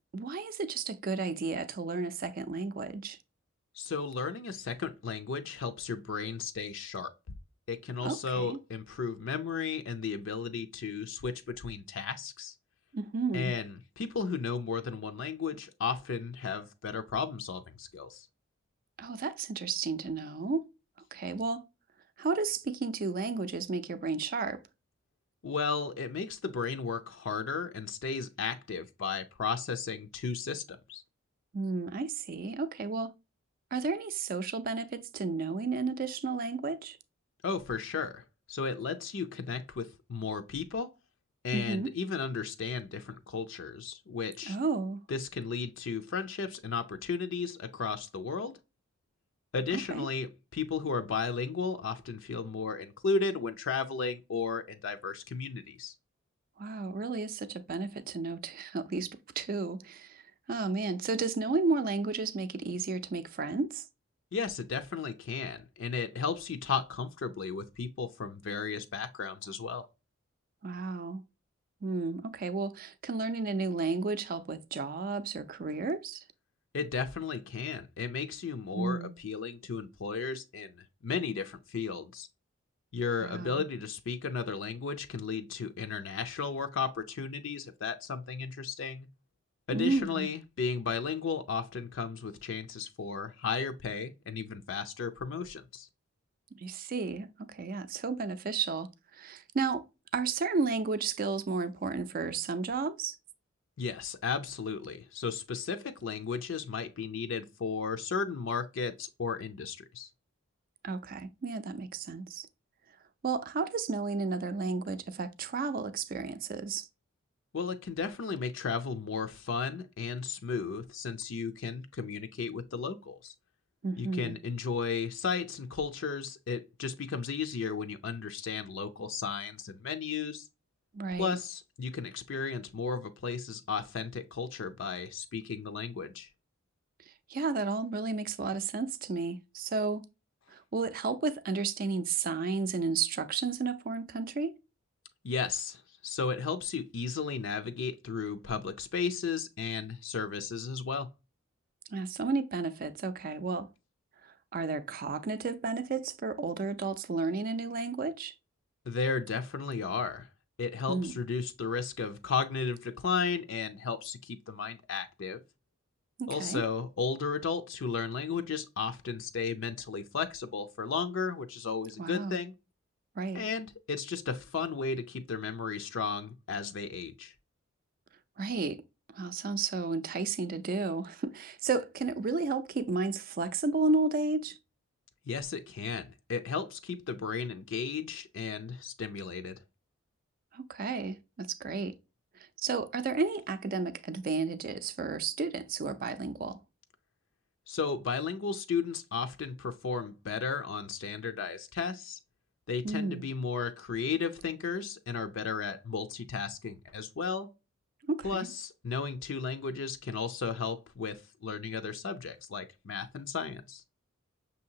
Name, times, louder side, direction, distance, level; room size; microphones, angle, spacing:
voice 1, 0.1-3.2 8.0-8.2 8.5-8.6 12.9-13.5 19.0-20.6 21.1-21.6 22.2-24.6 31.5-33.1 33.7-37.0 41.5-41.9 44.5-45.0 49.9-50.1 56.6-60.2 60.5-63.8 70.6-71.2 71.8-76.2 78.7-79.1 83.2-83.6 89.7-90.3 96.6-99.8 100.1-103.2 110.8-112.5 113.2-116.9 123.8-124.4 130.9-131.3 137.3-140.0 140.5-144.5 151.9-153.7 154.2-158.3 160.9-161.1 166.2-166.6 172.0-172.4 173.2-173.4 178.4-178.8 179.1-184.6 190.5-191.9 192.6-196.6 202.8-203.2 208.1-208.5, right 4 dB, 45° right, 0.4 m, -32 dB
voice 2, 3.7-7.1 7.7-12.5 13.3-18.3 25.4-31.0 37.4-40.9 41.4-44.6 45.1-48.6 49.5-55.9 64.3-69.9 76.7-82.3 82.9-89.1 89.7-95.9 103.8-110.1 117.5-123.3 124.0-130.5 131.2-136.3 145.2-151.1 158.9-160.3 160.6-165.4 166.3-172.5 173.3-177.3 185.3-189.6 197.7-202.2 202.7-207.5 208.2-213.8, left 5 dB, 65° left, 0.4 m, -34 dB
6.3 x 2.8 x 2.7 m
head